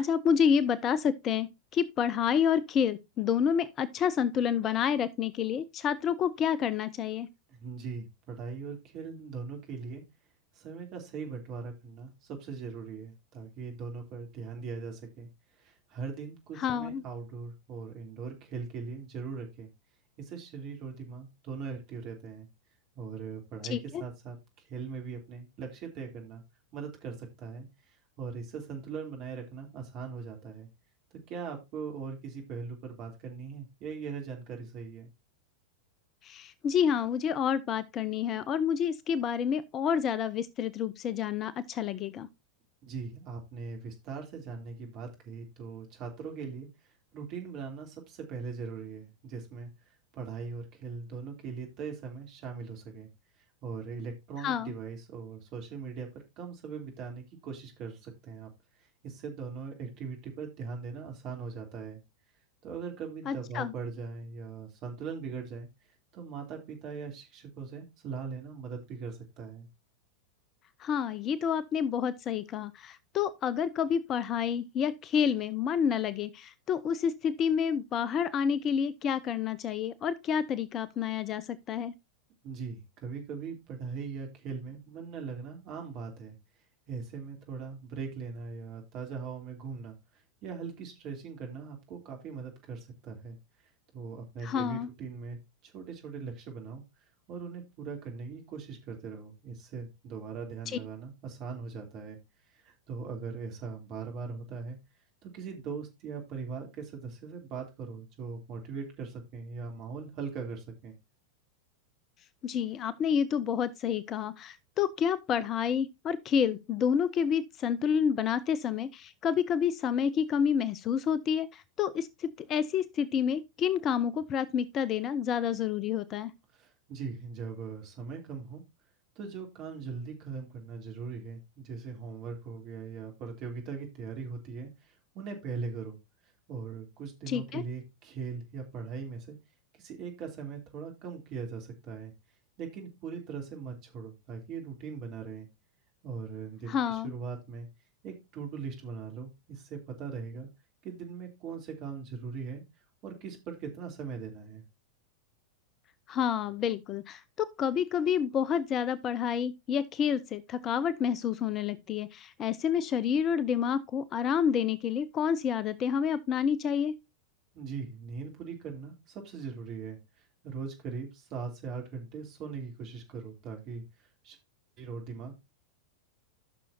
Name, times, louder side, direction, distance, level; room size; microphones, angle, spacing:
voice 1, 0.0-7.3 16.6-17.0 23.7-24.0 36.2-42.3 54.4-54.7 63.3-63.7 70.8-81.9 94.4-94.9 112.4-126.3 137.3-137.6 146.7-147.1 156.1-166.9, left 8 dB, 30° left, 0.6 m, -29 dB
voice 2, 7.5-10.0 10.5-15.3 15.6-19.7 20.2-22.5 22.9-24.4 24.7-26.4 26.7-30.7 31.3-35.1 42.9-46.7 47.1-49.7 50.1-53.1 53.6-56.1 56.4-58.5 59.0-62.0 62.6-65.7 66.1-69.7 82.4-86.4 86.9-89.9 90.4-93.4 93.9-95.4 95.6-96.8 97.3-102.2 102.5-104.8 105.2-110.9 126.6-128.6 129.1-136.0 136.5-139.4 139.8-142.1 142.6-145.5 146.0-147.7 148.0-150.5 150.8-152.6 153.0-154.6 167.5-170.0 170.4-173.8 174.2-174.4 174.8-175.5, right 5 dB, 40° right, 3.0 m, -40 dB
13.5 x 6.2 x 2.8 m
figure-of-eight pair, 90°, 0 cm